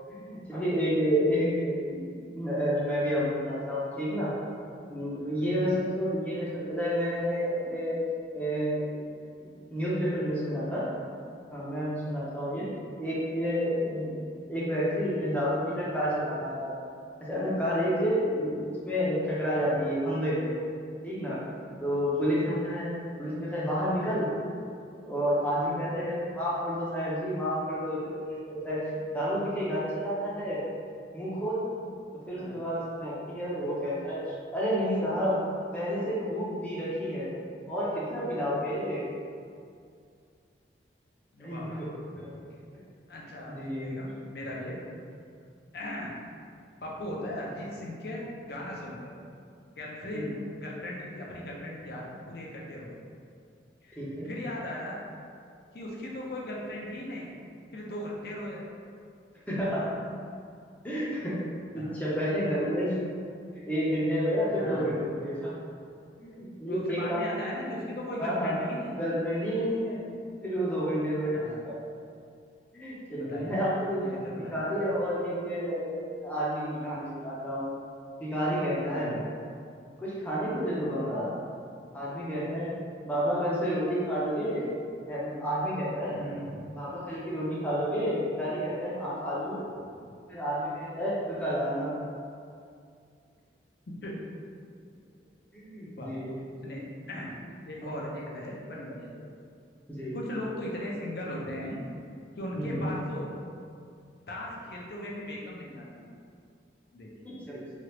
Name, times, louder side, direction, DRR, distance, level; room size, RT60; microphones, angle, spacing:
voice 1, 0.1-4.3 4.9-8.0 8.3-8.9 9.4-10.8 11.5-12.7 13.0-14.1 14.5-16.7 17.2-20.5 21.0-21.4 21.8-22.9 23.2-24.3 24.9-30.6 31.1-31.6 32.3-34.2 34.5-35.4 35.7-37.3 37.7-39.0 41.4-41.9 42.1-42.3 43.5-43.9 50.1-50.4 54.0-54.3 59.5-59.9 60.8-61.4 61.7-63.0 63.7-65.5 66.2-67.5 68.2-68.6 68.9-70.0 70.4-71.7 72.7-74.0 74.3-77.6 78.2-79.1 80.0-81.3 81.9-82.7 83.0-84.7 85.1-86.2 86.7-89.7 90.3-91.9 95.5-96.3 97.8-97.9 99.9-100.1 102.5-102.9 107.2-107.6, equal, 10° left, -8 dB, 0.6 m, -30 dB
voice 2, 5.3-5.7 21.8-22.0 26.0-26.1 32.3-32.6 41.3-41.8 42.3-42.4 43.1-44.8 45.7-46.1 46.8-49.1 49.8-50.3 50.6-53.0 53.8-55.0 55.7-57.3 57.7-58.7 59.7-60.1 61.8-62.0 64.5-65.0 66.7-68.9 71.3-71.6 73.2-73.6 74.0-74.5 78.8-79.4 81.0-81.3 86.1-86.7 89.6-89.7 94.0-94.1 96.0-96.1 96.6-97.3 97.7-99.2 100.1-101.8 102.4-103.3 104.3-106.0 106.9-107.1, left 1 dB, 60° left, -3 dB, 0.5 m, -38 dB
3.2 x 2.4 x 2.9 m, 2.3 s
head